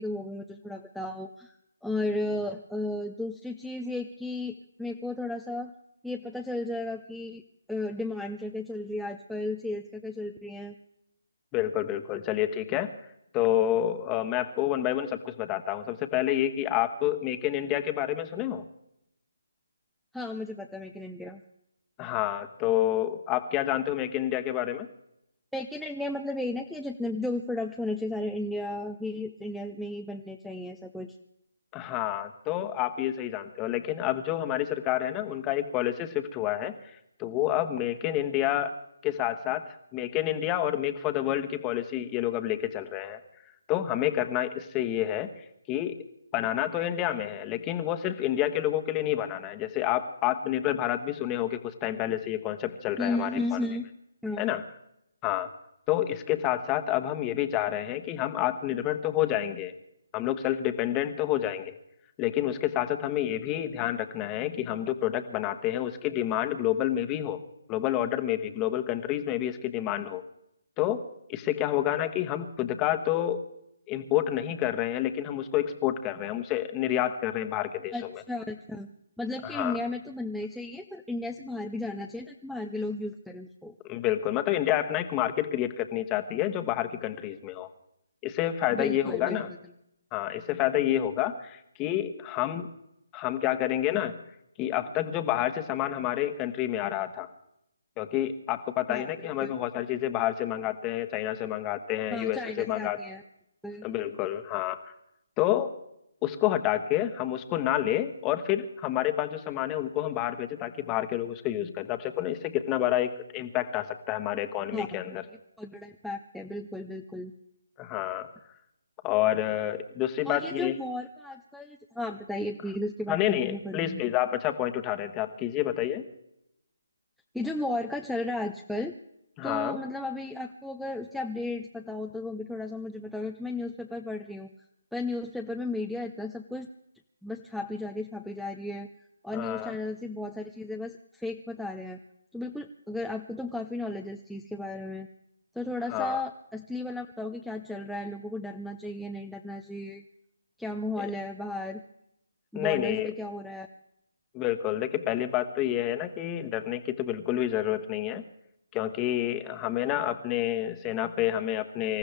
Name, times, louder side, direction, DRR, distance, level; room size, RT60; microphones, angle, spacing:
voice 1, 0.0-1.5 1.8-5.7 6.0-7.4 7.7-10.8 20.1-21.4 25.5-31.1 53.0-53.9 54.2-54.5 77.9-78.9 79.2-83.7 88.7-89.4 98.9-99.0 99.4-99.5 102.1-103.2 103.6-103.8 114.7-114.9 115.6-117.3 120.3-124.0 127.3-129.0 129.4-134.5 134.9-136.7 137.2-138.9 139.2-142.0 142.3-145.1 145.6-150.0 150.6-151.8 152.5-153.7, left 2 dB, ahead, 1 dB, 0.6 m, -34 dB
voice 2, 11.5-12.9 13.3-18.6 22.0-24.9 31.7-36.7 37.2-38.7 39.0-39.6 39.9-43.2 43.7-46.0 46.3-53.6 54.4-54.6 55.2-55.5 55.9-59.7 60.1-61.7 62.2-67.4 67.7-70.2 70.8-71.0 71.3-73.4 73.9-78.1 79.4-79.8 83.9-87.7 88.2-89.5 90.1-92.7 93.1-94.2 94.6-97.3 98.0-103.0 103.8-104.9 105.4-105.7 106.2-115.2 117.8-118.3 119.0-120.8 123.1-126.0 129.4-129.8 139.3-139.8 145.9-146.2 151.0-151.1 152.5-153.1 154.3-158.2 158.7-162.0, left 12 dB, 20° left, 7 dB, 1.3 m, -29 dB
26.0 x 14.5 x 3.4 m, 0.80 s
figure-of-eight pair, 155°, 0 cm